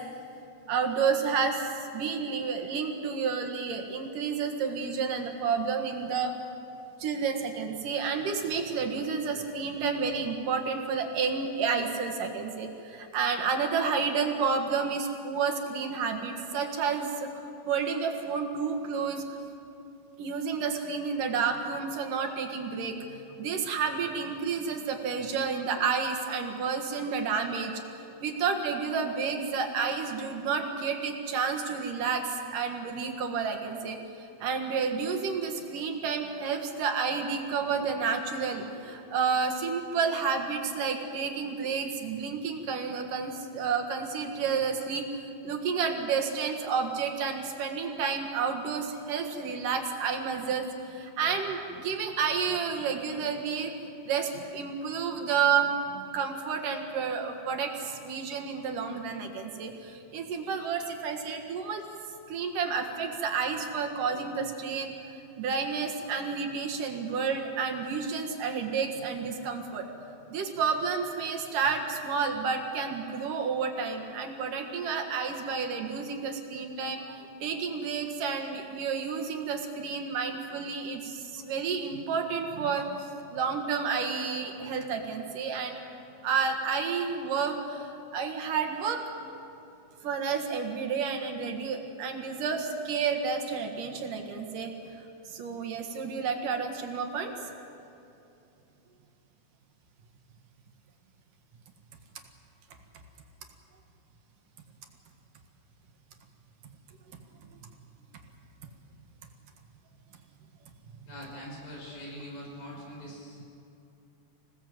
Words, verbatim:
outdoors has been linked to your increases the vision and the problem in the children's, I can say, and this makes reduces the screen time very important for the young eyes, I can say. And another hidden problem is poor screen habits, such as holding a phone too close, using the screen in the dark rooms, or not taking break. This habit increases the pressure in the eyes and worsens the damage. Without regular breaks, the eyes do not get a chance to relax and recover, I can say. And reducing the screen time helps the eye recover the natural. Uh, simple habits like taking breaks, blinking con cons uh, considerably, looking at distant objects, and spending time outdoors helps relax eye muscles, and giving eye regularly rest improve the comfort and uh, protects vision in the long run, I can say. In simple words, if I say too much screen time affects the eyes for causing the strain, dryness and irritation, blurred and visions, and headaches and discomfort. These problems may start small but can grow over time, and protecting our eyes by reducing the screen time, taking breaks, and using the screen mindfully, it's very important for long-term eye health, I can say. And uh, I work, I had work for us every day, and and, and deserves care, rest and attention, I can say. So yes, would you like to add on still more points? Yeah, thanks for sharing your thoughts on this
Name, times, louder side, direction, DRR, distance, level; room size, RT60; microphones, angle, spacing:
voice 1, 0.7-6.3 7.0-19.2 20.2-27.7 28.2-45.0 45.4-53.7 54.1-61.8 62.3-64.9 65.4-69.9 70.3-85.8 86.2-89.3 90.0-94.7 95.3-97.3 113.4-113.5, right 5 dB, 75° right, 4 dB, 3.3 m, -30 dB
voice 2, 111.1-113.4, equal, 85° left, -2 dB, 7.3 m, -43 dB
26.5 x 18.0 x 7.8 m, 2.8 s
omnidirectional pair, 3.9 m